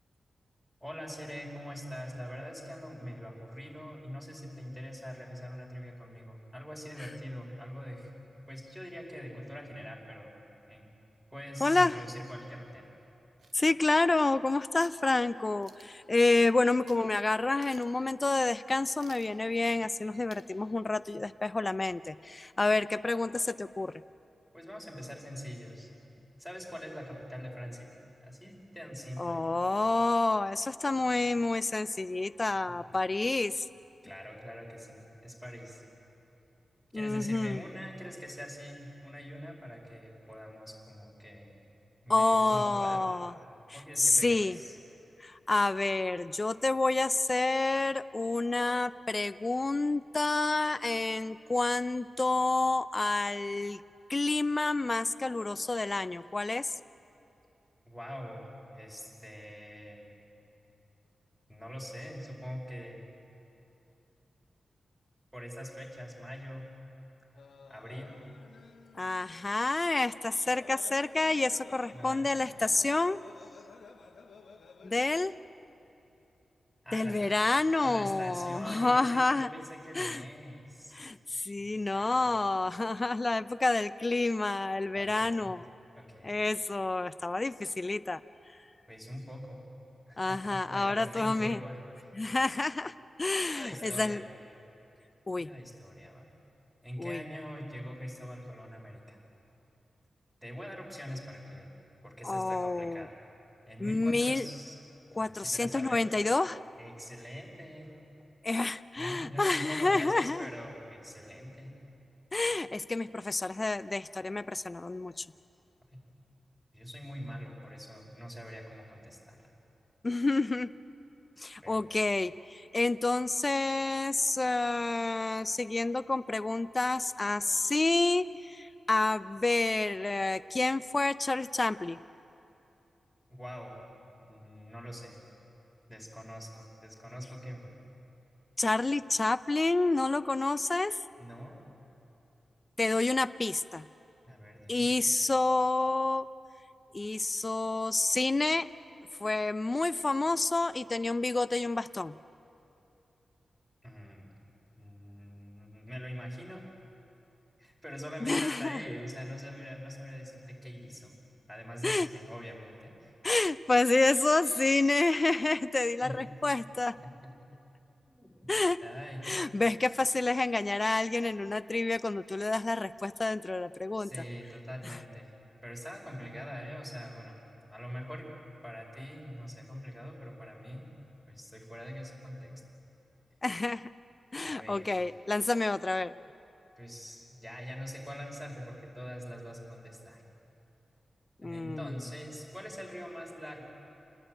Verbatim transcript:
Hola, Cere, ¿cómo estás? La verdad es que ando medio aburrido y no sé si te interesa realizar una trivia conmigo. Algo así divertido, algo de, pues yo diría que de cultura general, pero eh, puedes Hola, introducir cualquier tema. sí, claro, ¿cómo estás, Franco? Eh, bueno, me- como me agarras en un momento de descanso, me viene bien, así nos divertimos un rato y yo despejo la mente. A ver, ¿qué pregunta se te ocurre? Pues vamos a empezar sencillos. ¿Sabes cuál es la capital de Francia? Así tan simple. Oh, eso está muy, muy sencillita. París. Claro, claro que sí, es París. ¿Quieres decirme Ujú. una? ¿Quieres que sea así una y una para que podamos como que medio controlar? Oh, ¿O quieres que sí. peguemos? A ver, yo te voy a hacer una pregunta en cuanto al clima más caluroso del año. ¿Cuál es? Wow, este... No lo sé, supongo que por estas fechas, mayo, abril. Ajá, está cerca, cerca y eso corresponde a la estación del, Ah, del la, a la verano. estación. Yo pensé, yo pensé que el mes. Sí, no, la época del clima, el Ok, verano. ok. Eso, estaba dificilita. Pues un poco. Ajá, Me ahora tú agarraste a en mí. curva. Una de Esa es... historia. Una Uy, de historia, ¿va? ¿En qué uy. año llegó Cristóbal Colón a América? Te voy a dar opciones para que... Porque esta está Oh, complicada. En mil cuatrocientos... ¿Sí te la sabes? mil cuatrocientos noventa y dos. Excelente. No, yo no sé cómo le haces, pero excelente. Es que mis profesores de, de historia me presionaron mucho. Ay, yo soy muy malo, por eso no sabría cómo contestarla. Pero Ok, entonces, eh, siguiendo con preguntas así, a ver, eh, ¿quién fue Charles Chaplin? wow, no lo sé. Desconozco, desconozco quién fue. Charlie Chaplin, ¿no lo conoces? No, Te doy una pista. a ver, dime. Hizo, hizo cine, fue muy famoso y tenía un bigote y un bastón. Mm, mm, me lo imagino, pero solamente hasta ahí. O sea, no sabría, no sabría decirte qué hizo. Además de cine, obviamente. Pues sí, eso cine, te di la respuesta. Ay, ¿Ves qué fácil es engañar a alguien en una trivia cuando tú le das la respuesta dentro de la pregunta? sí, totalmente. Pero estaba complicada, ¿eh? O sea, bueno, a lo mejor para ti no sea complicado, pero para mí, pues estoy fuera de ese contexto. A Ok, ver, lánzame otra vez. pues ya, ya no sé cuál lanzarte porque todas las vas a contestar. Mm, Entonces, ¿cuál es el río más largo?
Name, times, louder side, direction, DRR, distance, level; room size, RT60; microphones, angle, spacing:
voice 1, 0.8-8.1 8.5-10.3 10.7-10.9 11.3-12.9 24.5-25.9 26.4-27.9 28.2-29.4 32.8-32.9 34.0-35.8 36.9-41.5 42.0-43.1 43.7-44.7 57.8-60.0 61.5-63.0 65.3-66.7 67.3-68.2 71.9-72.4 76.8-77.2 77.6-81.0 81.5-82.3 84.9-85.5 85.9-86.3 88.9-89.6 90.0-91.8 93.5-94.3 95.3-96.2 96.8-99.2 100.4-101.7 102.0-103.2 103.7-104.8 105.2-106.2 106.8-108.0 109.0-111.8 115.9-116.0 116.7-119.5 121.6-122.0 133.3-133.8 134.2-135.2 135.9-137.7 141.2-141.6 144.3-144.9 153.8-154.3 154.8-156.6 157.6-161.2 161.5-163.1 166.0-166.2 167.0-167.3 168.2-168.3 168.8-169.2 174.0-175.3 175.6-177.4 177.6-178.3 178.6-180.8 181.3-182.5 184.5-185.0 186.8-190.2 191.4-193.6, equal, 5° right, -1 dB, 5.0 m, -43 dB
voice 2, 11.6-11.9 13.5-24.0 29.2-33.6 36.9-37.6 42.1-43.3 44.0-44.6 45.2-53.8 54.1-56.7 68.9-73.2 74.8-75.3 76.9-79.5 79.9-80.2 80.9-85.7 86.2-88.2 90.2-91.6 92.1-92.9 93.2-94.2 95.3-95.5 97.0-97.2 102.2-103.1 103.8-104.5 105.2-106.6 108.4-110.5 112.3-115.2 120.0-120.7 121.4-132.0 138.6-141.0 142.8-143.8 144.7-146.3 146.9-148.7 149.2-152.1 158.2-158.8 161.8-162.1 163.2-167.0 168.5-168.8 169.2-174.1 183.4-183.9 184.3-186.1 191.4-192.0, left 3 dB, 25° left, 14 dB, 0.5 m, -29 dB
sound 1, 13.4-14.4 14.8-15.0 15.6-16.1 16.9-17.0 17.3-17.4 17.6-18.0 18.4-18.5 19.0-19.4 20.3-20.5 20.9-21.0, right 5 dB, 90° right, 1.3 m, -56 dB
sound 2, 67.4-75.2, left 4 dB, 85° left, 1.4 m, -54 dB
29.0 x 20.0 x 9.1 m, 2.8 s
wide cardioid pair, 150°, 0 cm